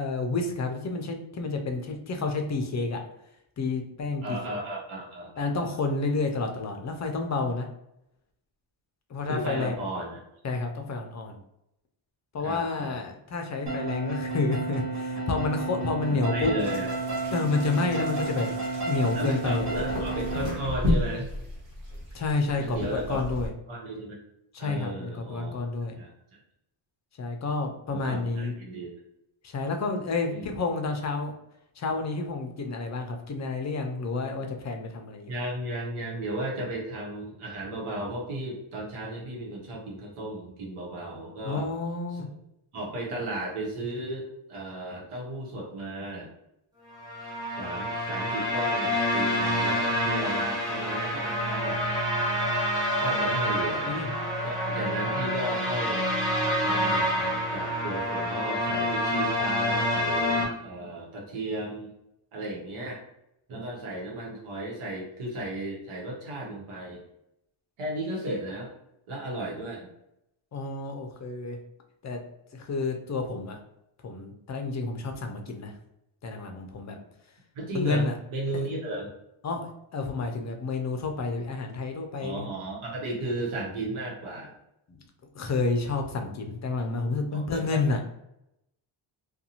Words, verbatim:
เอ่อวิสครับที่มันใช้ที่มันจะเป็นที่ที่เขาใช้ตีเค้กอะตีแป้งเออเออตีเค้กเออเออเอออันนั้นต้องคนเรื่อยๆตลอดตลอดแล้วไฟต้องเบานะเพราะคือไฟถ้าไฟแรงอ่อนๆอะใช่ครับต้องไฟอ่อนๆเพราะว่าครับถ้าใช้ไฟแรงก็คือพอมันโคพอมันเหนียวไม่ปุ๊บเลยอะเออมันจะไหม้แล้วมันก็จะแบบเหนียวแล้วเกินไปมันก็เริ่มออกเป็นก้อนๆใช่ไหมใช่ใช่ก่อเป็นเดี๋ยวแล้วก็ก้อนๆด้วยก้อนนี้ใช่ไหมเออใช่ครับแล้วก็อ๋อเป็นก้อนๆด้วยครับใช่ก็ประมาณนี้น่ากินดีใช่แล้วก็เอ้ยพี่พงษ์ตอนเช้าเช้าวันนี้พี่พงษ์กินอะไรบ้างครับกินอะไรหรือยังหรือว่าว่าจะแพลนไปทำอะไรอยู่ยังยังยังเดี๋ยวว่าจะไปทำอาหารเบาๆเพราะพี่ตอนเช้าเนี่ยพี่เป็นคนชอบกินข้าวต้มกินเบาๆก็อ๋อออกไปตลาดไปซื้อเอ่อเต้าหู้สดมาสามสามสี่ก้อนสี่ถังแล้วก็อันนี้เอามาเอามาให้พี่ทอดทอดแล้วให้เหลืองอืมจากนั้นพี่ก็ค่อยเอาผักกับตัวถั่วงอกใส่ชีสตามใส่เอ่อกระเทียมอะไรอย่างเงี้ย แล้วก็ใส่น้ำมันหอยใส่คือใส่ใส่รสชาติลงไปแค่นี้ก็เสร็จแล้วแล้วอร่อยด้วยอ๋อโอเคแต่คือตัวผมอะผมตอนแรกจริงๆผมชอบสั่งมากินนะแต่หลังๆผมผมแบบแล้วจริงเหรอเพื่อนอะเมนูนี้เหรออ๋อเออผมหมายถึงแบบเมนูทั่วไปเลยอาหารไทยทั่วไป อ๋ออ๋อปกติคือสั่งกินมากกว่าเคยชอบสั่งกินแต่หลังมาผมรู้สึกมันเปลืองเงินอ่ะ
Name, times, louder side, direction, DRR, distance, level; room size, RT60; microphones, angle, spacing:
voice 1, 0.0-3.0 3.6-4.6 5.4-7.7 9.1-9.7 10.4-11.4 12.3-16.5 17.3-18.5 18.8-19.7 22.1-22.8 23.1-23.5 24.5-25.9 27.2-28.5 29.4-31.3 31.8-35.3 41.4-42.3 53.8-54.1 70.5-71.6 72.0-72.2 72.5-73.6 74.0-75.7 76.2-77.0 77.7-78.1 78.5-78.6 79.4-82.5 85.4-88.0, left 3 dB, 35° left, 4 dB, 0.4 m, -30 dB
voice 2, 4.2-5.8 9.3-10.2 12.4-13.0 16.1-16.9 19.1-21.3 22.6-23.2 23.7-24.2 24.6-25.6 26.0-26.1 27.9-28.9 30.3-30.5 35.3-41.7 42.1-42.2 42.7-46.3 47.6-51.8 53.0-54.0 54.4-56.0 56.6-61.9 62.3-63.0 63.5-67.0 67.8-68.7 69.1-69.9 77.5-78.0 78.3-79.1 82.2-84.5 87.3-88.0, right 1 dB, 90° right, -3 dB, 1.0 m, -34 dB
sound 1, 13.7-20.5, right 3 dB, 50° right, 0.9 m, -31 dB
sound 2, 16.6-23.5, left 1 dB, 70° right, 1.1 m, -34 dB
sound 3, 46.9-60.4, equal, 5° right, 0.9 m, -27 dB
2.5 x 2.3 x 2.8 m, 0.82 s
cardioid pair, 120°, 49 cm